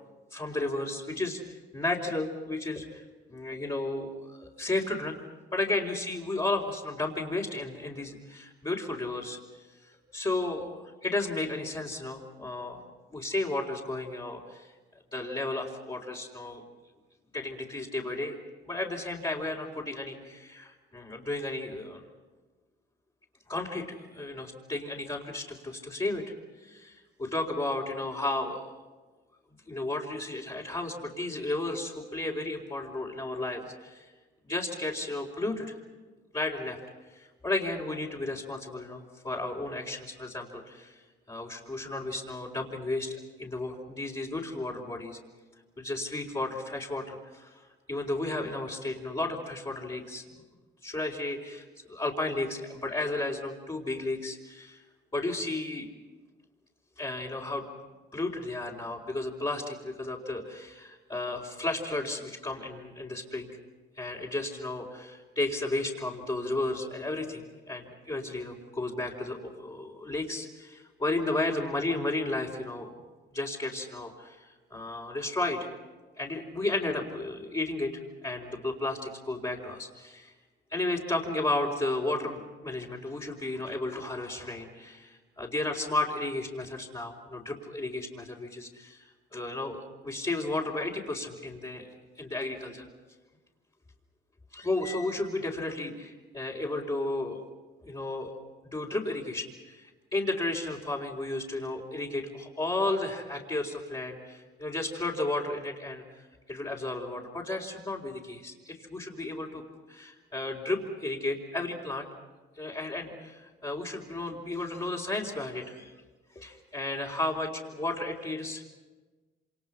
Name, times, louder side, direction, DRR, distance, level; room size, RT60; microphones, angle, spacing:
voice 1, 0.3-3.0 3.3-5.2 5.5-9.4 9.8-14.7 15.1-16.6 17.3-18.4 18.6-22.0 23.5-26.2 26.6-28.7 29.7-34.1 34.5-35.8 36.3-36.8 37.1-41.0 41.3-45.2 45.8-50.2 50.8-54.8 55.1-55.9 57.0-57.7 58.1-63.5 64.0-73.0 73.3-75.7 76.2-77.9 78.2-80.3 80.7-91.9 92.2-92.9 94.5-97.4 97.8-98.4 98.7-109.6 109.9-112.1 112.5-115.9 116.3-118.8, left 2 dB, 25° left, -5 dB, 4.1 m, -33 dB
28.0 x 27.0 x 5.6 m, 1.3 s
cardioid pair, 90°, 20 cm